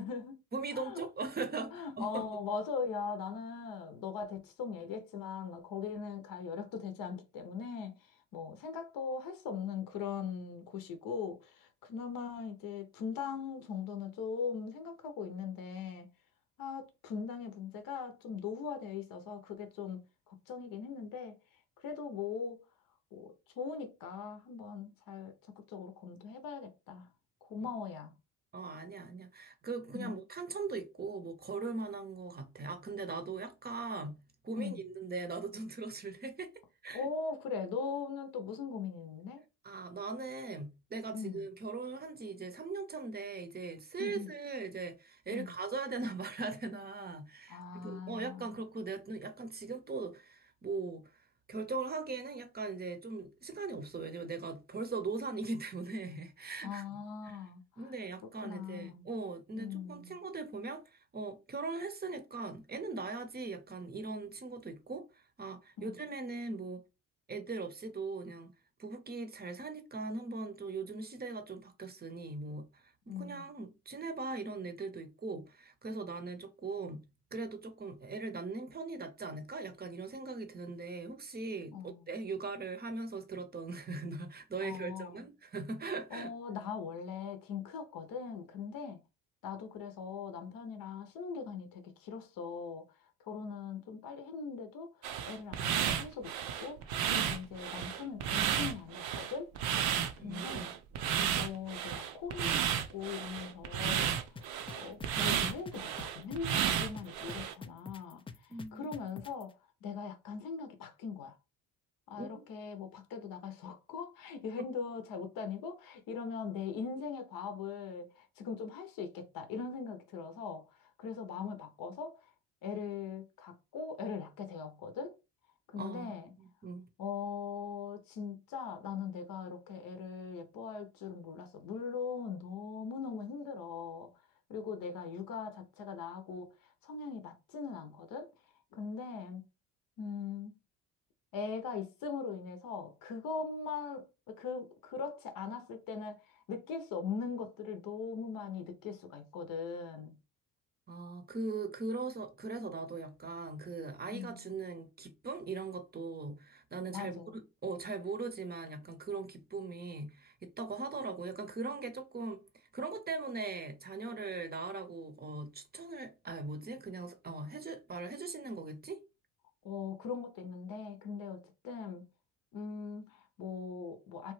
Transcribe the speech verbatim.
구미동 쪽? 어, 맞아. 야, 나는 너가 대치동 얘기했지만 거기는 갈 여력도 되지 않기 때문에 뭐 생각도 할 수 없는 그런 곳이고 그나마 이제 분당 정도는 좀 생각하고 있는데 아, 분당의 문제가 좀 노후화되어 있어서 그게 좀 걱정이긴 했는데 그래도 뭐, 뭐 좋으니까 한번 잘 적극적으로 검토해봐야겠다. 고마워, 야. 어, 아니야, 아니야. 그, 그냥 뭐 탄천도 있고, 뭐 걸을 만한 거 같아. 아, 근데 나도 약간 고민이 응. 있는데, 나도 좀 들어줄래? 오, 그래. 너는 또 무슨 고민이 있는데? 아, 나는 내가 응, 지금 결혼을 한 지 이제 삼 년 차인데, 이제 응, 응, 슬슬 이제 애를 응. 가져야 되나 말아야 되나. 그, 어, 약간 아, 그렇고, 내가 또 약간 지금 또 뭐, 결정을 하기에는 약간 이제 좀 시간이 없어. 왜냐면 내가 벌써 노산이기 때문에. 아, 근데 약간 이제, 그렇구나. 어, 근데 조금 음, 친구들 보면, 어, 결혼을 했으니까 애는 낳아야지 약간 이런 친구도 있고, 아, 음, 요즘에는 뭐 애들 없이도 그냥 부부끼리 잘 사니까 한번 또 요즘 시대가 좀 바뀌었으니 뭐, 뭐 음, 그냥 지내봐 이런 애들도 있고, 그래서 나는 조금, 그래도 조금 애를 낳는 편이 낫지 않을까? 약간 이런 생각이 드는데, 혹시 어, 어때? 육아를 하면서 들었던 너의 어. 결정은? 어, 나 원래 딩크였거든. 근데 나도 그래서 남편이랑 신혼기간이 되게 길었어. 결혼은 좀 빨리 했는데도 애를 안 낳으면 살 수가 없고. 그리고 이제 남편은 딩크는 아니었거든. 근데 어, 이제 코로나 있고 이러면서 어, 결혼을 해야 되잖아. 맨날 집에만 있고 이랬잖아. 그러면서 내가 약간 생각이 바뀐 거야. 아, 이렇게 뭐 밖에도 나갈 수 없고, 여행도 잘 못 다니고, 이러면 내 인생의 과업을 지금 좀 할 수 있겠다. 이런 생각이 들어서, 그래서 마음을 바꿔서 애를 갖고 애를 낳게 되었거든? 어, 근데, 음. 어, 진짜 나는 내가 이렇게 애를 예뻐할 줄은 몰랐어. 물론 너무너무 힘들어. 그리고 내가 육아 자체가 나하고 성향이 맞지는 않거든? 근데, 음, 애가 있음으로 인해서 그것만, 그, 그렇지 않았을 때는 느낄 수 없는 것들을 너무 많이 느낄 수가 있거든. 아, 그, 그래서, 그래서 나도 약간 그 아이가 음, 주는 기쁨? 이런 것도 나는 잘 맞아. 모르, 어, 잘 모르지만 약간 그런 기쁨이 있다고 하더라고. 약간 그런 게 조금, 그런 것 때문에 자녀를 낳으라고, 어, 추천을, 아, 뭐지? 그냥, 어, 해주, 말을 해주시는 거겠지? 어, 그런 것도 있는데, 근데 어쨌든, 음, 뭐, 뭐,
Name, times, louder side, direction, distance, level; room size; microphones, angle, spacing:
voice 1, 0.0-0.4 0.7-1.1 1.7-16.1 16.6-20.0 20.3-21.4 21.8-22.6 23.1-27.1 27.4-28.1 29.9-30.2 34.5-34.8 36.9-39.4 41.1-41.4 44.0-44.3 45.3-45.5 47.5-48.6 56.6-57.9 58.4-59.1 59.5-60.2 65.8-65.9 73.1-73.5 81.7-82.0 84.6-85.2 86.1-89.0 89.4-92.8 93.2-96.3 96.6-99.5 100.2-100.7 101.4-104.4 104.8-109.6 109.8-111.4 112.1-122.3 122.6-125.2 125.7-126.3 127.0-134.2 134.5-138.3 138.7-139.4 140.0-140.6 141.3-150.2 154.1-154.5 156.9-157.4 169.6-172.0 172.5-174.3, left 6 dB, 60° left, 0.7 m, -40 dB
voice 2, 0.5-2.2 27.6-27.7 28.5-37.1 39.6-51.1 51.5-57.0 57.3-57.4 57.8-66.8 67.3-68.5 68.8-77.0 77.3-86.3 100.2-100.7 108.5-108.9 112.1-112.4 125.8-126.1 126.4-126.9 150.9-162.4 162.7-169.0, right 3 dB, 25° right, 0.7 m, -40 dB
sound 1, 95.0-107.5, right 9 dB, 70° right, 0.6 m, -33 dB
sound 2, 104.4-109.4, left 5 dB, 15° left, 0.3 m, -46 dB
2.9 x 2.2 x 3.1 m
hypercardioid pair, 60°, 39 cm